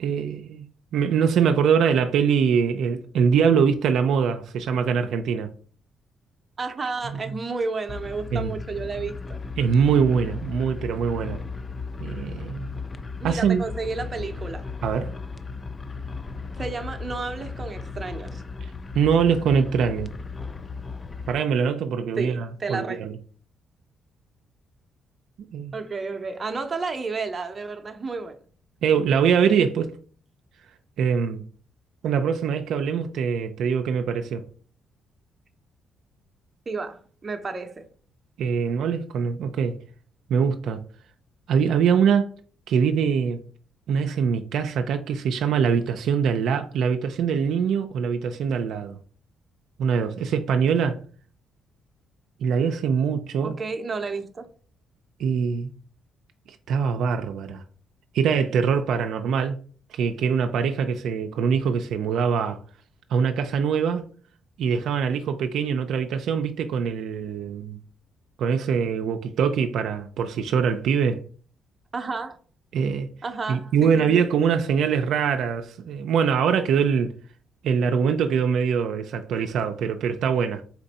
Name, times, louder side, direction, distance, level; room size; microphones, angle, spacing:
voice 1, 0.0-0.7 0.9-5.5 7.3-7.4 8.3-8.5 9.6-11.4 12.0-12.7 13.2-13.6 14.8-15.1 18.9-20.1 21.3-23.1 25.5-25.7 28.8-29.9 31.0-31.4 32.0-34.4 38.4-39.8 40.3-40.8 41.5-42.3 42.7-43.4 43.9-49.0 49.8-51.0 52.4-53.5 55.2-55.7 56.7-57.6 58.1-59.6 59.9-62.6 63.1-64.1 64.6-67.8 68.4-71.2 72.7-73.1 73.5-77.1 77.6-80.6, right 6 dB, 75° right, 0.4 m, -23 dB
voice 2, 6.6-9.4 13.2-14.6 16.6-18.4 22.2-23.0 25.7-28.4 36.7-37.9 53.4-54.5 71.9-72.4 73.2-74.2, right 4 dB, 30° right, 0.7 m, -31 dB
sound 1, 7.9-21.3, left 4 dB, 30° left, 0.4 m, -35 dB
4.2 x 2.6 x 4.1 m
cardioid pair, 90°, 0 cm